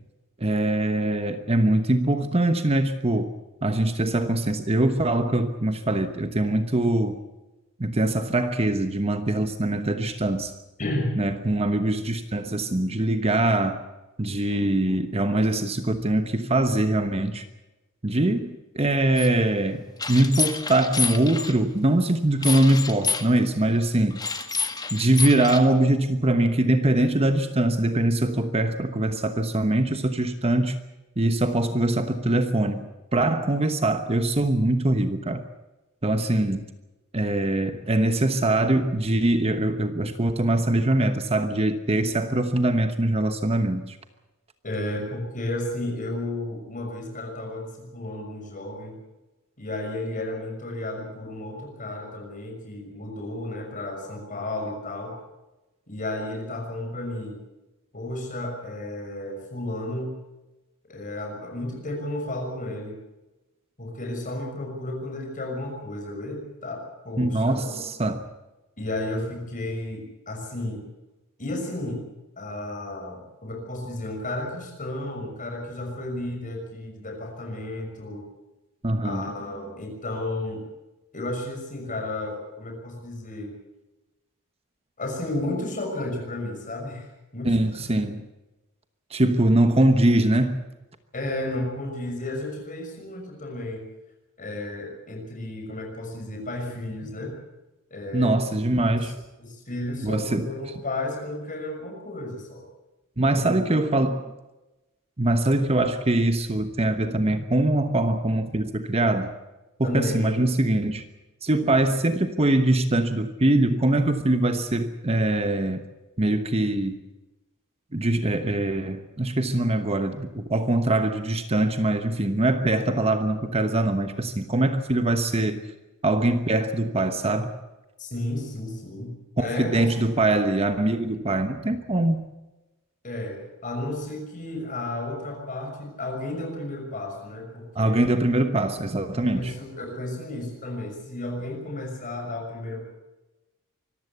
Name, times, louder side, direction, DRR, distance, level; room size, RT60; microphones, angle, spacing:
voice 1, 0.4-3.3 3.6-7.2 7.8-10.5 11.2-13.8 14.2-17.5 18.0-24.2 24.9-30.8 31.2-35.4 36.0-36.7 37.1-44.0 67.2-68.2 78.8-79.3 87.4-88.3 89.1-90.6 98.1-99.2 100.0-100.5 103.2-104.2 105.2-109.3 109.8-111.0 111.4-115.8 116.2-117.0 117.9-125.7 126.0-127.5 129.4-132.2 137.7-139.5, right 1 dB, 25° right, 9 dB, 1.1 m, -23 dB
voice 2, 10.8-11.1 44.6-49.0 49.6-55.2 55.9-57.4 57.9-60.2 60.9-63.0 63.8-67.8 68.8-70.8 71.4-72.0 72.4-78.2 79.0-80.6 81.1-83.5 85.0-87.1 87.3-87.7 91.1-93.8 94.4-97.4 97.9-98.3 98.9-99.1 99.4-102.6 103.2-103.6 109.8-110.4 128.0-129.9 133.0-138.0 139.4-142.9, left 1 dB, 35° left, 1 dB, 6.2 m, -33 dB
sound 1, 19.2-19.3 20.0-21.5 22.4-23.3 24.1-25.6, left 5 dB, 20° left, 1.6 m, -28 dB
25.0 x 15.0 x 8.2 m, 1.1 s
head